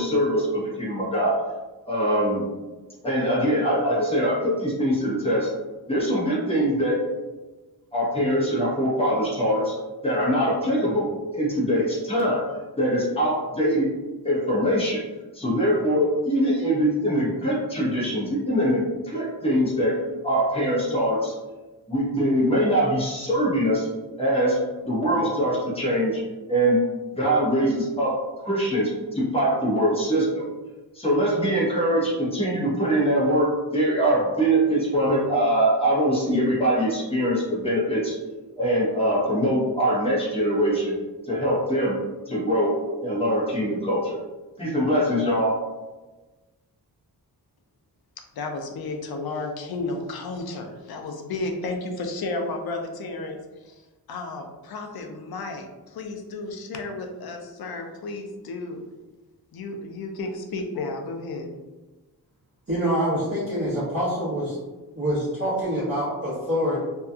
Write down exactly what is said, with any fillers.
service for the kingdom of God. Um, and again, I, like I said, I put these things to the test. There's some good things that our parents and our forefathers taught us that are not applicable in today's time, that is outdated information. So therefore, even in the, in the good traditions, even in the good things that our parents taught us, we, they may not be serving us as the world starts to change and God raises up Christians to fight the world system. So let's be encouraged, continue to put in that work. There are benefits from it. Uh, I want to see everybody experience the benefits and uh, promote our next generation to help them to grow and learn kingdom culture. Peace and blessings, y'all. That was big, to learn kingdom culture. That was big. Thank you for sharing, my brother Terrence. Uh, Prophet Mike, please do share with us, sir. Please do. You you can speak now. Go ahead. You know, I was thinking as Apostle was was talking about authority.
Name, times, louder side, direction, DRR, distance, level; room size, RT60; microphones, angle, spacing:
voice 1, 0.0-1.4 1.9-2.5 3.0-5.5 5.9-7.1 7.9-9.8 10.0-11.1 11.3-12.4 12.8-13.9 14.2-15.0 15.3-20.0 20.2-21.4 21.9-23.9 24.2-24.6 24.8-26.2 26.5-26.8 27.1-30.5 30.9-38.2 38.6-41.0 41.3-42.0 42.3-42.7 43.0-44.2 44.6-45.6, equal, 15° left, -6 dB, 0.9 m, -23 dB
voice 2, 48.3-58.8 59.5-61.5, left 3 dB, 70° left, 4 dB, 0.5 m, -33 dB
voice 3, 62.7-64.6 64.9-66.8, equal, 30° right, -11 dB, 1.0 m, -25 dB
2.7 x 2.3 x 2.3 m, 1.2 s
wide cardioid pair, 105°, 38 cm